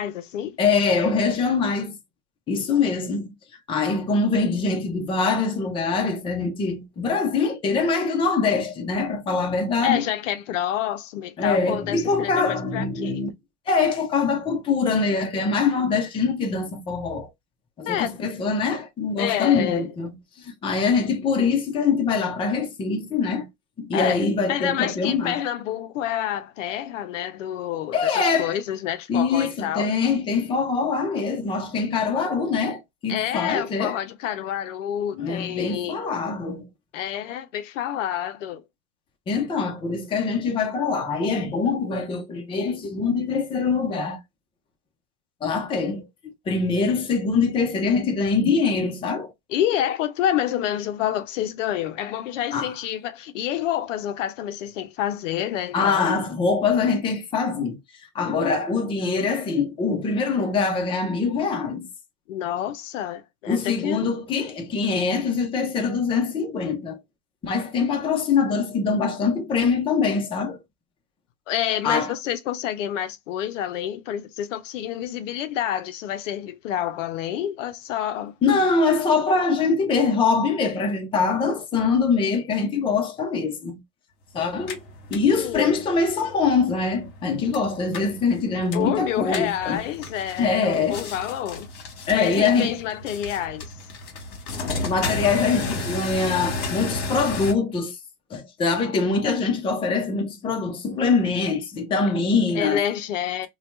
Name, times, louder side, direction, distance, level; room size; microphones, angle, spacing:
voice 1, 0.0-0.6 9.8-13.2 17.9-18.2 19.2-19.9 23.9-29.9 33.1-36.0 36.9-38.6 49.5-56.1 62.3-64.1 71.5-78.3 85.3-85.8 88.7-91.7 92.1-93.8 102.5-103.5, left 11 dB, 60° left, 0.6 m, -28 dB
voice 2, 0.6-2.0 2.5-3.3 3.7-10.1 11.4-13.3 13.7-17.3 17.8-20.1 20.4-23.5 23.8-25.4 27.9-28.6 29.1-34.0 35.1-36.7 39.3-44.2 45.4-49.3 52.5-52.7 55.7-57.8 58.1-61.9 63.5-67.0 67.4-70.6 71.8-72.1 78.4-83.8 84.3-84.8 85.1-89.8 90.4-91.1 92.1-92.7 94.8-98.0 98.3-102.8, left 4 dB, 10° left, 0.6 m, -23 dB
sound 1, 84.5-97.5, left 3 dB, 40° left, 1.3 m, -34 dB
2.8 x 2.2 x 3.1 m
hypercardioid pair, 105°, 43 cm